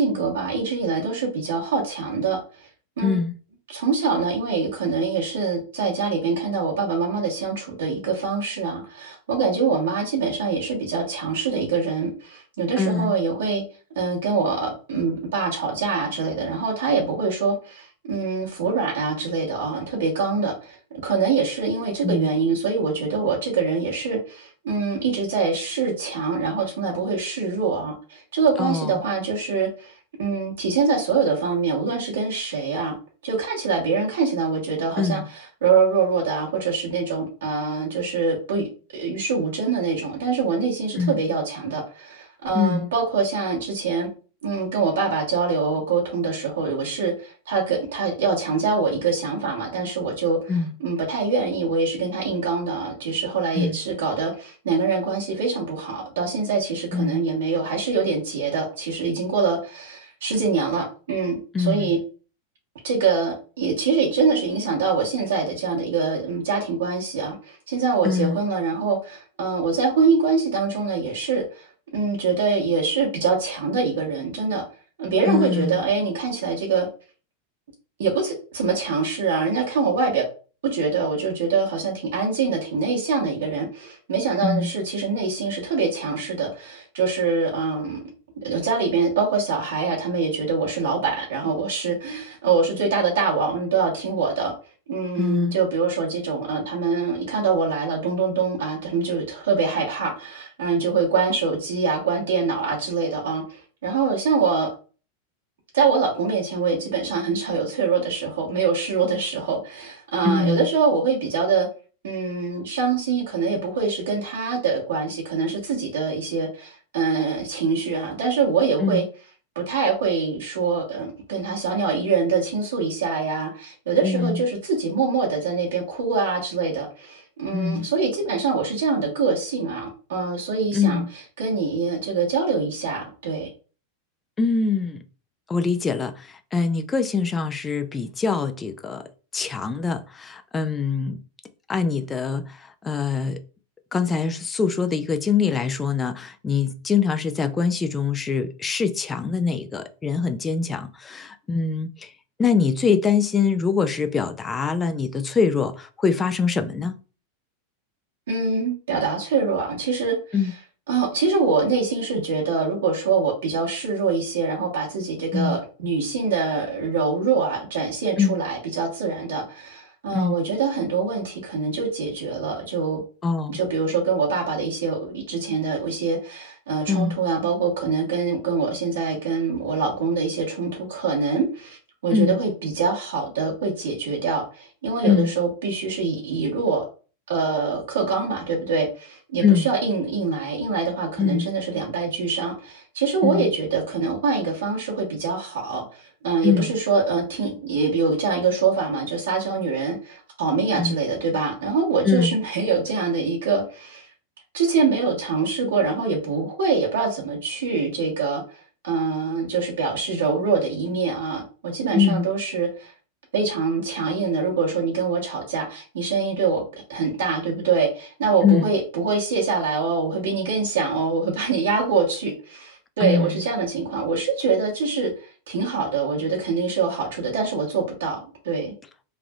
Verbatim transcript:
性格吧，一直以来都是比较好强的。嗯，嗯，从小呢，因为可能也是在家里边看到我爸爸妈妈的相处的一个方式啊，我感觉我妈基本上也是比较强势的一个人，有的时候嗯，也会嗯、呃跟我嗯爸吵架啊之类的，然后她也不会说嗯服软啊之类的啊，特别刚的。可能也是因为这个嗯，原因，所以我觉得我这个人也是嗯一直在示强，然后从来不会示弱啊。这个关系的哦，话，就是，嗯，体现在所有的方面，无论是跟谁啊，就看起来别人看起来，我觉得好像嗯，柔柔弱弱的啊，或者是那种，呃，就是不与呃与世无争的那种，但是我内心是特别嗯，要强的。嗯，嗯，包括像之前，嗯，跟我爸爸交流沟通的时候，我是他跟他要强加我一个想法嘛，但是我就，嗯，嗯，不太愿意，我也是跟他硬刚的，就是后来也嗯，是搞得两个人关系非常不好，到现在其实可能嗯，也没有，还是有点结的，其实已经过了十几年了，嗯，所嗯，以这个也其实也真的是影响到我现在的这样的一个嗯家庭关系啊。现在我结嗯，婚了，然后嗯、呃我在婚姻关系当中呢，也是嗯觉得也是比较强的一个人，真的，呃别人会觉得，嗯，哎，你看起来这个也不怎怎么强势啊，人家看我外表不觉得，我就觉得好像挺安静的、挺内向的一个人，没想到的嗯，是，其实内心是特别强势的，就是嗯。呃家里边包括小孩呀、他们也觉得我是老板，然后我是，呃，我是最大的大王，都要听我的。嗯，嗯，就比如说这种，呃，他们一看到我来了，咚咚咚啊，他们就特别害怕，嗯，就会关手机呀、关电脑啊之类的啊。然后像我，在我老公面前，我也基本上很少有脆弱的时候，没有示弱的时候。啊、有的嗯，时候我会比较的，嗯，伤心，可能也不会是跟他的关系，可能是自己的一些，嗯、情绪啊。但是我也嗯，会不太会说，嗯、跟他小鸟依人的倾诉一下呀。有的时候就嗯，是自己默默的在那边哭啊之类的。嗯，嗯，所以基本上我是这样的个性啊，嗯、所以想嗯。跟你这个交流一下，对。嗯，我理解了。呃，你个性上是比较这个强的，嗯，按你的呃刚才诉说的一个经历来说呢，你经常是在关系中是示强的那个人，很坚强。嗯，那你最担心，如果是表达了你的脆弱，会发生什么呢？嗯，表达脆弱啊，其实，嗯哦，其实我内心是觉得，如果说我比较示弱一些，然后把自己这嗯个女性的柔弱啊展现出嗯来，比较自然的，嗯，我嗯，觉得很多问题可能就解决了。就哦，就比如说跟我爸爸的一些之前的一些呃冲嗯突啊，包括可能跟跟我现在跟我老公的一些冲突，可能我觉得嗯会比较好的会解决掉。因为有的时嗯候必须是以以弱。呃，克刚嘛，对不对？也不需嗯要硬硬来，硬来的话可能真嗯的是两败俱伤。其实我也嗯觉得可能换一个方式会比较好，嗯，也不是嗯说，呃，听也有这样一个说法嘛，就撒娇女人好命啊之嗯类的，对吧？然后我就是嗯没有这样的一个，之前没有尝试过，然后也不会，也不知道怎么去这个，嗯，就是表示柔弱的一面啊。我基本上嗯都是非常强硬的。如果说你跟我吵架，你声音对我很大，对不对？那我不嗯会不会卸下来哦，我会比你更响哦，我会把你压过去。对，我是嗯。这样的情况，我是觉得这是挺好的，我觉得肯定是有好处的，但是我做不到。对，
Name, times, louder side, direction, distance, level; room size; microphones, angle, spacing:
voice 1, 0.0-2.7 3.0-3.2 3.7-13.6 14.0-29.9 30.2-33.0 33.2-44.1 44.4-62.0 62.8-71.7 71.9-74.6 75.0-76.9 78.0-80.3 80.6-88.0 88.4-94.5 94.9-104.7 105.7-111.7 112.0-119.0 119.5-133.5 158.3-160.6 160.9-173.0 173.5-186.8 187.3-204.1 204.5-208.4 208.8-212.9 213.3-216.6 216.9-228.7, right 5 dB, 90° right, 1.1 m, -24 dB
voice 2, 3.0-3.3 12.8-13.1 22.0-22.3 28.6-29.0 35.0-35.3 41.0-41.2 42.5-42.9 50.5-50.7 53.5-53.8 56.9-57.2 61.5-62.0 68.0-68.4 75.3-75.8 84.4-84.7 95.2-95.6 110.2-110.7 118.8-119.0 124.0-124.4 127.5-127.9 130.7-131.1 134.4-135.0 135.5-139.0 139.3-141.2 141.7-143.4 143.9-152.1 152.4-156.9 160.3-160.5 165.3-165.6 168.2-168.3 170.1-170.4 173.2-173.6 176.9-177.2 182.1-182.4 185.0-185.3 189.4-189.7 191.2-191.5 193.2-193.5 196.4-196.7 200.8-201.0 202.0-202.4 211.9-212.2 218.4-218.7 223.0-223.4, left 5 dB, 15° left, 0.3 m, -23 dB
3.3 x 2.5 x 2.3 m
supercardioid pair, 135°, 0 cm